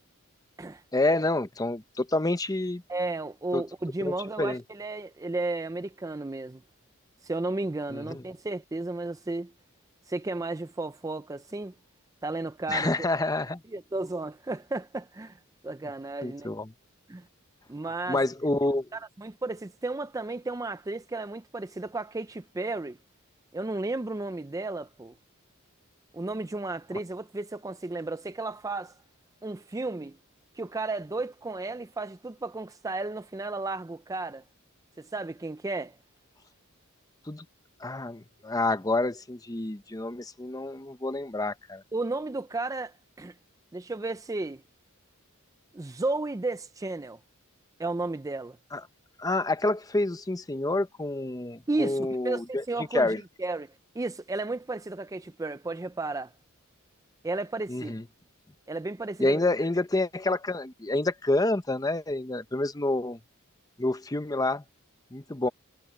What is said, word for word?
É, não, são totalmente É, o tota o Jim totalmente Morgan eu acho diferente. que ele é ele é americano mesmo, se eu não me engano, eu não Uhum. tenho certeza, mas você você que é mais de fofoca, assim, tá lendo casos aí ih, tô zoando. Sacanagem, né. Muito bom. Mas Mas tem uns o caras muito parecidos. Tem uma também, tem uma atriz que ela é muito parecida com a Katy Perry, eu não lembro o nome dela, pô. O nome de uma atriz, eu vou ver se eu consigo lembrar. Eu sei que ela faz um filme que o cara é doido com ela e faz de tudo pra conquistar ela e no final ela larga o cara. Você sabe quem que é? Tudo ah, agora assim de de nome, assim, não não vou lembrar, cara. O nome do cara, deixa eu ver se Zooey Deschanel é o nome dela. Ah ah, aquela que fez o Sim Senhor com Isso, que fez o com o Sim Senhor Jim com o Carrey. Jim Carrey. Isso, ela é muito parecida com a Katy Perry, pode reparar. Ela é parecida. Uhum. Ela é bem E parecida com ainda ainda tem aquela can ainda canta, né, ainda pelo menos no no filme lá, muito bom.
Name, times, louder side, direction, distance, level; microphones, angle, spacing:
voice 1, 0.9-2.8 3.5-3.6 4.0-4.6 7.9-8.2 12.7-13.6 16.2-16.7 18.1-18.9 37.3-37.4 37.8-41.8 48.7-48.8 49.2-52.6 52.9-53.2 57.7-58.0 59.2-63.2 63.8-64.6 65.1-65.5, left 2 dB, 15° left, 0.8 m, -28 dB
voice 2, 2.9-6.6 7.2-9.5 10.1-11.7 12.2-13.1 13.7-16.5 17.1-17.2 17.7-18.2 18.6-23.0 23.5-25.1 26.1-28.9 29.4-30.2 30.6-34.4 35.0-35.9 41.9-43.3 43.7-44.6 45.7-47.2 47.8-48.6 51.7-56.3 57.2-57.9 58.7-59.4, right 2 dB, 15° right, 0.4 m, -33 dB
head